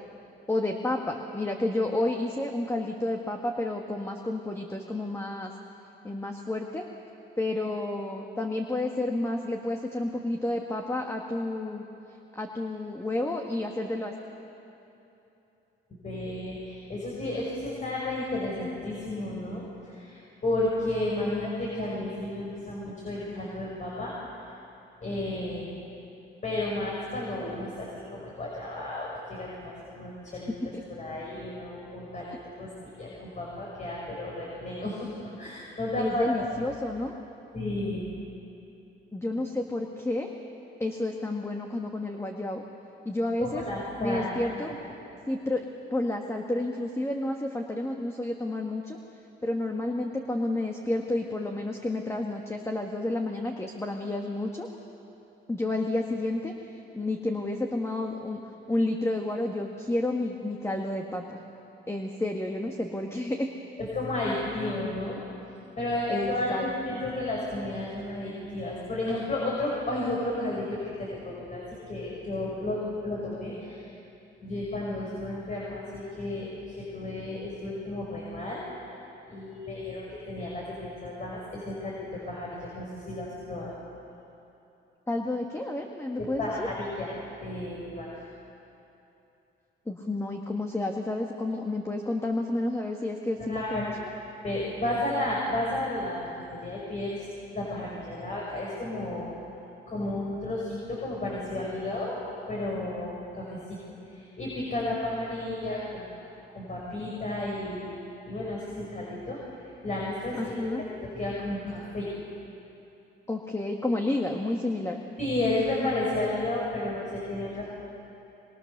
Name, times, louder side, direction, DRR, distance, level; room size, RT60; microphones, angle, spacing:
voice 1, 0.5-5.5 6.0-6.8 7.4-11.8 12.3-14.1 30.5-30.8 36.0-37.1 39.1-40.3 40.8-42.6 43.0-43.6 44.0-44.7 45.3-49.0 49.4-54.7 55.5-56.5 56.9-58.4 58.7-61.4 61.9-63.5 66.1-66.6 66.9-67.0 85.1-86.7 89.9-94.0 110.4-110.8 113.3-115.0, left 2 dB, 15° left, 2 dB, 1.7 m, -30 dB
voice 2, 16.0-24.2 25.0-25.8 26.4-32.3 32.6-35.1 35.4-36.6 37.5-38.0 43.4-44.5 63.8-65.2 65.8-73.9 74.4-78.6 79.3-83.7 86.2-87.1 87.4-88.3 93.5-94.0 94.4-97.1 97.5-99.3 99.9-102.2 102.5-103.8 104.1-106.1 106.5-108.0 108.2-112.1 115.2-117.7, left 1 dB, 35° left, -4 dB, 5.9 m, -32 dB
24.5 x 24.0 x 6.8 m, 2.9 s
cardioid pair, 90°, 20 cm